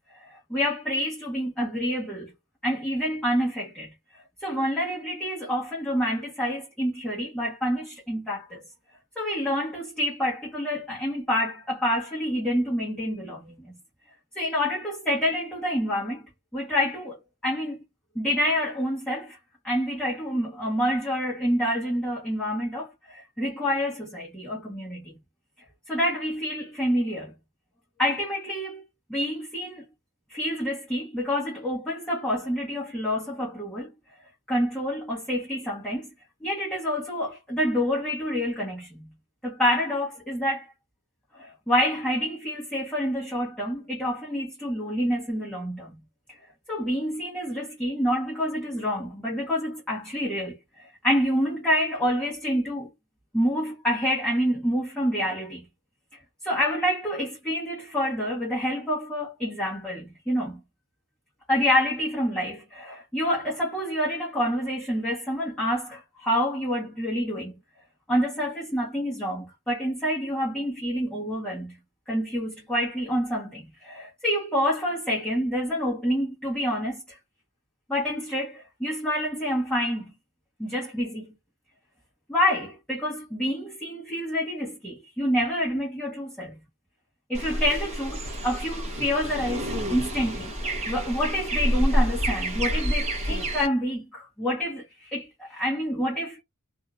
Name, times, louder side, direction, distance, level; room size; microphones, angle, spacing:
voice 1, 0.2-2.3 2.6-3.9 4.4-8.6 9.2-13.8 14.3-16.3 16.5-17.2 17.4-17.8 18.1-19.4 19.6-25.2 25.9-27.3 28.0-28.8 29.1-29.8 30.3-33.9 34.5-36.1 36.4-39.1 39.4-40.7 41.3-46.0 46.3-46.4 46.7-52.9 53.3-55.7 56.4-60.6 61.5-67.5 68.1-71.8 72.1-77.2 77.9-80.1 80.6-81.3 82.3-86.6 87.3-96.4, equal, 5° left, 1.2 m, -27 dB
sound 1, 87.3-93.7, equal, 30° right, 0.9 m, -28 dB
2.7 x 2.7 x 2.4 m
head